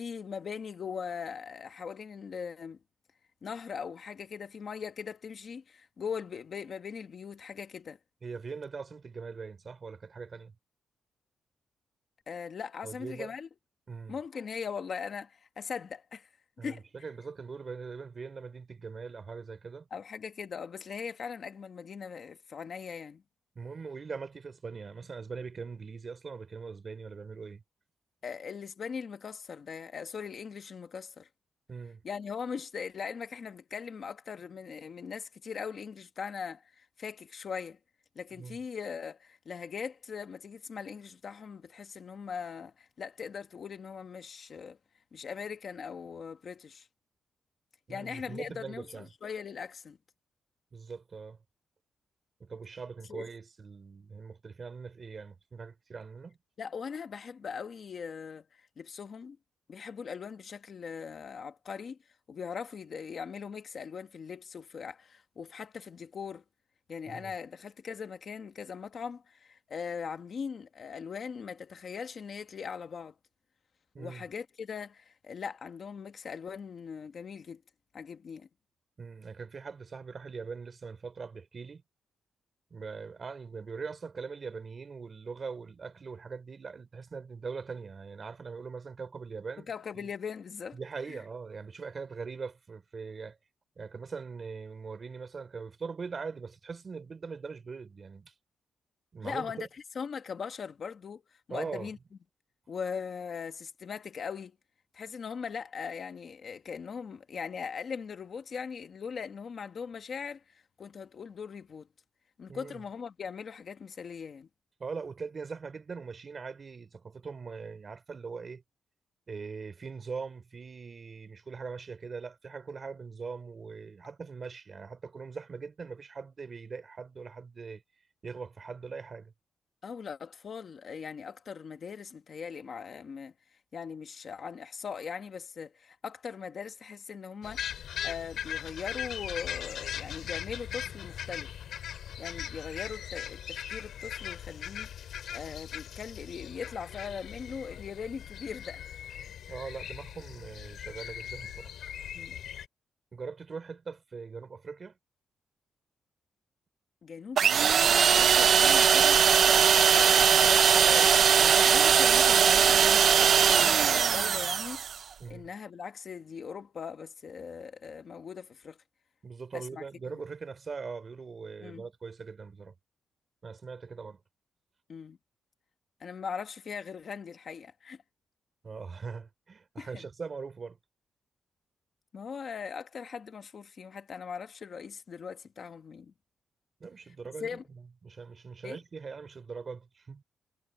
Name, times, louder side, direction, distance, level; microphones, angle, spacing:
voice 1, 0.0-2.8 3.4-8.0 12.3-13.5 14.1-16.3 16.6-16.8 19.9-23.2 28.2-31.3 32.0-37.8 38.1-44.8 45.1-46.9 47.9-50.0 53.1-53.2 56.6-59.4 59.7-62.0 62.3-66.4 66.9-73.1 74.0-77.6 77.9-78.5 89.7-90.8 91.1-91.2 99.2-99.7 99.9-101.2 101.5-102.0 102.7-104.6 104.9-111.9 112.4-114.5 129.8-133.3 133.7-137.7 138.0-141.5 142.2-148.8 149.2-149.3 152.1-152.4 157.0-159.2 159.9-164.8 165.3-168.8 169.5-170.2 171.6-171.9 174.9-175.2 176.0-178.0 179.8-180.0 182.1-186.1 187.4-187.6 188.6-188.8, left 6 dB, 45° left, 1.4 m, -40 dB
voice 2, 8.2-10.5 12.8-13.3 13.9-14.2 16.6-19.9 23.6-27.6 31.7-32.0 38.3-38.6 47.9-49.1 50.7-51.4 52.4-56.4 67.1-67.3 73.9-74.2 79.0-81.8 82.7-90.1 90.7-93.4 93.8-98.3 99.1-99.7 101.5-101.9 112.5-112.8 114.8-118.6 119.3-127.8 128.2-129.3 149.5-151.7 153.1-155.0 165.2-165.5 169.2-172.7 173.4-174.2 178.6-180.8 186.8-190.2, right 5 dB, 30° right, 3.8 m, -41 dB
sound 1, 137.4-152.7, left 10 dB, 85° left, 6.1 m, -39 dB
sound 2, 157.4-165.0, right 7 dB, 50° right, 0.5 m, -21 dB
wide cardioid pair, 175°, 0 cm